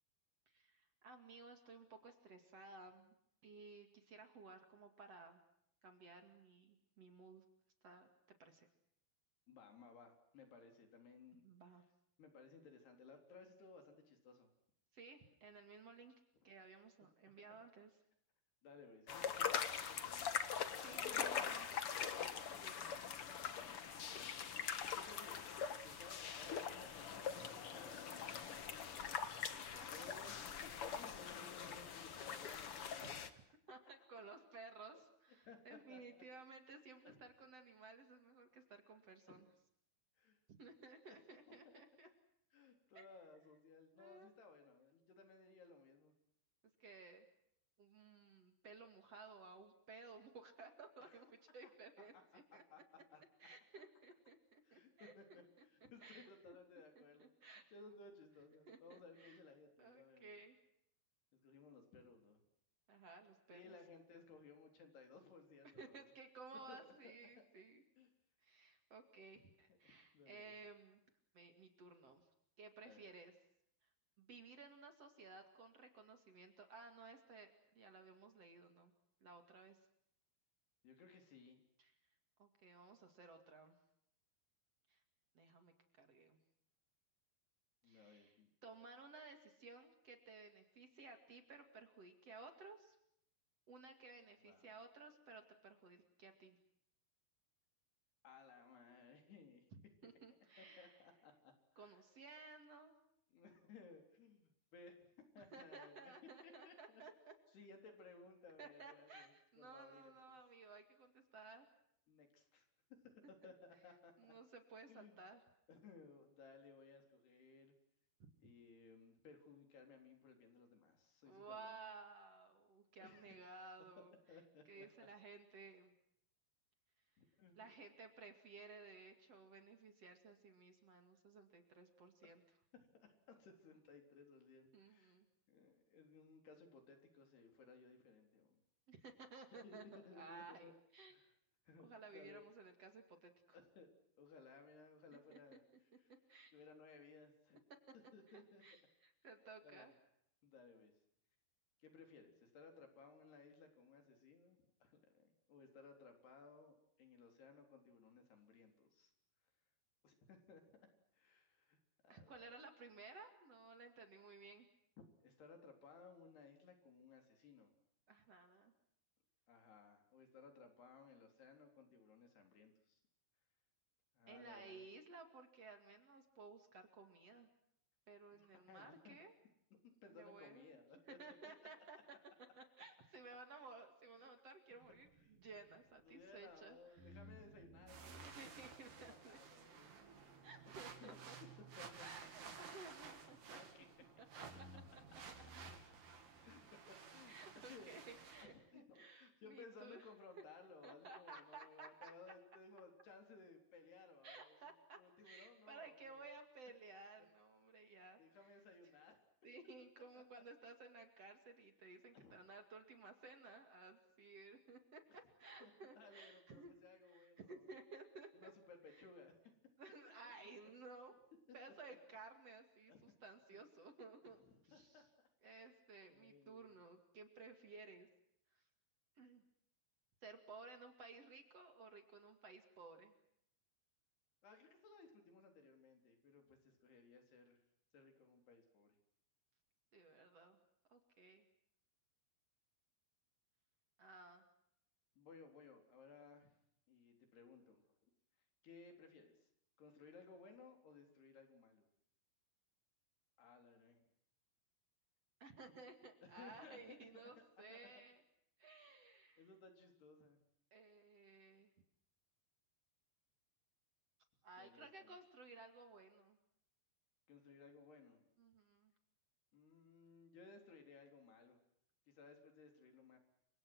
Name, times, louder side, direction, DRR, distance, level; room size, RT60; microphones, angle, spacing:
voice 1, 0.5-3.1 3.4-5.4 5.8-7.4 7.8-8.1 8.4-8.7 11.4-11.8 14.9-16.1 16.4-17.9 20.8-21.7 22.0-22.9 29.5-29.9 33.0-33.1 33.7-39.5 40.6-42.1 42.9-43.1 44.0-44.3 46.8-47.3 47.8-52.6 53.4-55.6 56.0-56.6 57.0-57.6 58.7-59.4 59.8-60.6 62.9-63.8 65.7-67.8 68.4-71.0 71.3-72.3 72.6-73.3 73.8-73.9 74.2-78.9 79.2-79.8 81.8-81.9 82.4-83.8 84.9-85.0 85.3-86.4 87.8-88.4 88.6-93.0 93.7-96.6 99.7-101.1 101.8-102.9 105.5-107.3 108.6-111.7 114.2-115.4 118.2-118.3 121.3-124.1 124.7-125.9 127.6-132.4 134.7-135.3 138.9-141.1 141.8-143.6 145.3-145.6 146.1-146.5 148.3-149.9 162.1-164.7 168.1-168.7 174.3-177.5 178.1-179.3 180.1-182.0 182.6-187.2 188.2-189.4 190.4-191.4 192.0-193.6 197.3-200.0 200.8-202.1 204.2-208.5 209.4-216.7 217.1-218.5 218.9-219.1 219.8-221.1 221.5-225.0 225.4-228.1 228.5-228.6 229.2-229.4 230.2-233.1 239.9-240.6 240.9-241.5 244.0-244.4 255.4-258.2 258.6-259.5 260.7-261.7 264.4-266.4 268.4-268.9, right 3 dB, 45° right, 6 dB, 2.9 m, -58 dB
voice 2, 9.5-11.4 12.2-14.5 18.6-20.5 20.9-21.6 23.3-33.1 35.4-36.0 37.1-37.2 40.2-40.4 41.1-41.2 41.5-41.8 42.5-46.1 51.0-51.2 52.1-52.2 52.7-52.8 53.1-53.2 54.6-60.3 61.3-62.4 63.5-66.1 66.7-67.1 68.0-68.1 69.8-70.6 72.8-73.1 80.8-81.6 87.8-88.5 94.4-94.7 98.2-99.7 100.6-102.0 103.3-105.0 105.4-106.1 106.4-107.0 107.5-110.4 112.1-112.7 113.0-114.3 114.9-115.2 115.7-117.7 118.4-121.8 123.0-123.4 124.0-124.9 127.2-127.9 132.7-135.2 135.5-138.6 139.6-139.8 140.1-140.7 141.1-141.3 141.7-142.5 143.5-143.9 144.2-145.6 146.0-146.1 146.5-147.6 148.1-148.6 149.6-149.9 150.4-150.9 151.8-159.1 160.0-160.6 161.1-162.7 165.0-167.7 169.5-173.0 174.1-174.8 178.3-179.2 179.7-181.7 184.2-184.3 185.2-185.4 186.0-188.6 189.0-191.2 191.8-192.1 193.0-193.1 193.5-193.9 196.4-196.6 196.9-197.9 198.4-204.6 205.0-206.3 208.2-209.2 212.1-212.4 215.1-215.2 215.6-217.8 218.3-219.6 221.5-221.6 222.9-223.0 224.5-225.7 226.1-226.8 234.4-237.6 237.9-239.0 245.2-246.6 246.9-247.8 248.6-249.5 249.8-251.9 253.4-254.0 256.2-257.1 257.7-257.8 259.4-260.4 264.6-265.2 267.3-268.3 269.5-271.6 272.1-273.2, left 4 dB, 80° left, 5 dB, 5.7 m, -61 dB
sound 1, 19.1-33.3, left 7 dB, 55° left, 1.6 m, -43 dB
sound 2, 184.8-186.6 187.0-194.0 194.4-198.4, equal, 60° right, 4.3 m, -63 dB
sound 3, 187.9-198.4, right 6 dB, 80° right, 5.0 m, -56 dB
30.0 x 26.0 x 6.2 m, 0.72 s
omnidirectional pair, 4.6 m